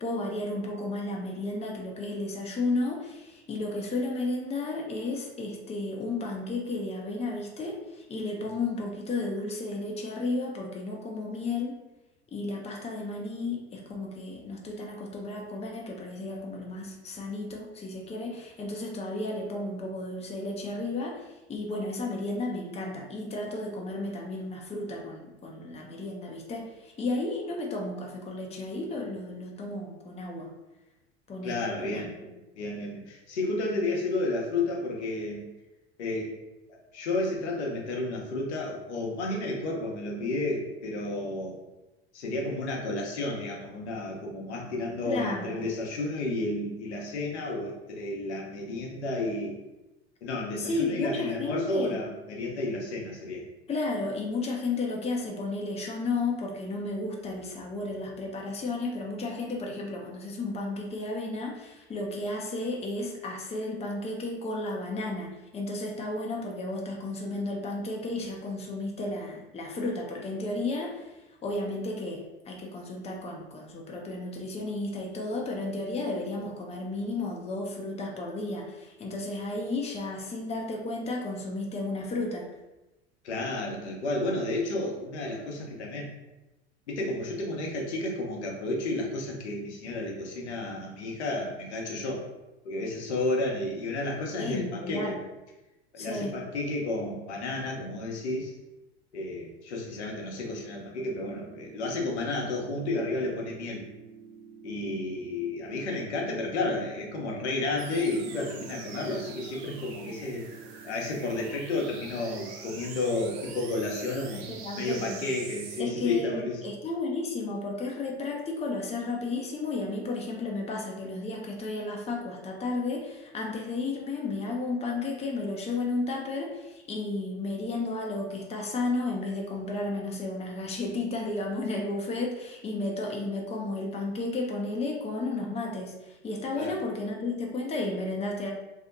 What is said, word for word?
puedo variar un poco más la merienda que lo que es el desayuno. Y lo que suelo merendar es este, un panqueque de avena, ¿viste? Y le pongo un poquito de dulce de leche arriba porque no como miel. Y la pasta de maní es como que no estoy tan acostumbrada a comerla, que parecería como lo más sanito, si se quiere. Entonces todavía le pongo un poco de dulce de leche arriba. Y bueno, esa merienda me encanta. Y trato de comerme también una fruta con, con la merienda, ¿viste? Y ahí no me tomo un café con leche, ahí lo, lo, lo tomo con agua. Ponele. Claro, bien, bien, bien. Sí, justamente te iba a decir lo de la fruta porque eh, yo a veces trato de meterle una fruta, o más bien el cuerpo me lo pide, pero sería como una colación, digamos, una, como más tirando entre el Claro. desayuno y, el- y la cena, o entre la merienda y... No, el desayuno Sí, y, la- y mucha el almuerzo, o gente. la merienda y la cena sería. Claro, y mucha gente lo que hace, ponele yo no, porque no me gusta el sabor en las preparaciones, pero mucha gente, por ejemplo, cuando se hace un panqueque de avena, lo que hace es hacer el panqueque con la banana. Entonces está bueno porque vos estás consumiendo el panqueque y ya consumiste la, la fruta, porque en teoría, obviamente que hay que consultar con, con su propio nutricionista y todo, pero en teoría deberíamos comer mínimo dos frutas por día. Entonces ahí ya sin darte cuenta consumiste una fruta. Claro, tal cual. Bueno, de hecho, una de las cosas que también, viste, como yo tengo una hija chica, es como que aprovecho y las cosas que mi señora le cocina a mi hija, me engancho yo, porque a veces sobran, y, y una de las cosas es el Sí, panqueque. olvidar. Le hace Sí. panqueque con banana, como decís. Eh, yo sinceramente no sé cocinar el panqueque, pero bueno, eh, lo hace con banana todo junto y arriba le pone miel. Y a mi hija le encanta, pero claro, es como re grande y nunca termina de comerlo, así que siempre es como que ese, a veces por defecto termino comiendo tipo colación un El medio panqueque. panqueque. Sí, Es sí, está que buenísimo. está buenísimo porque es re práctico, lo haces rapidísimo y a mí, por ejemplo, me pasa que los días que estoy en la facu hasta tarde, antes de irme, me hago un panqueque, me lo llevo en un tupper y meriendo algo que está sano en vez de comprarme, no sé, unas galletitas, digamos, en el buffet y me, to- y me como el panqueque, ponele con unos mates. Y está bueno Claro. porque no te diste cuenta y merendaste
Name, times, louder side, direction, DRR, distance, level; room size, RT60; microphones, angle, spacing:
voice 1, 0.0-11.8 12.3-30.5 31.3-32.3 45.0-45.7 50.6-52.0 53.7-71.1 71.4-82.5 94.4-95.2 96.0-96.4 114.3-115.2 115.8-138.5, left 2 dB, 20° left, 0 dB, 0.6 m, -33 dB
voice 2, 31.4-32.1 32.5-35.4 36.0-36.3 36.7-41.6 42.1-49.5 50.2-53.4 83.2-86.1 86.9-92.2 92.6-95.2 95.9-98.5 99.1-103.9 104.6-110.4 110.8-116.6 136.6-136.8, left 2 dB, 80° left, -1 dB, 0.8 m, -32 dB
sound 1, 101.2-111.2, right 6 dB, 25° right, 0.8 m, -50 dB
sound 2, 107.8-115.8, right 5 dB, 65° right, 0.6 m, -45 dB
2.7 x 2.1 x 3.8 m, 1.0 s
hypercardioid pair, 80°, 33 cm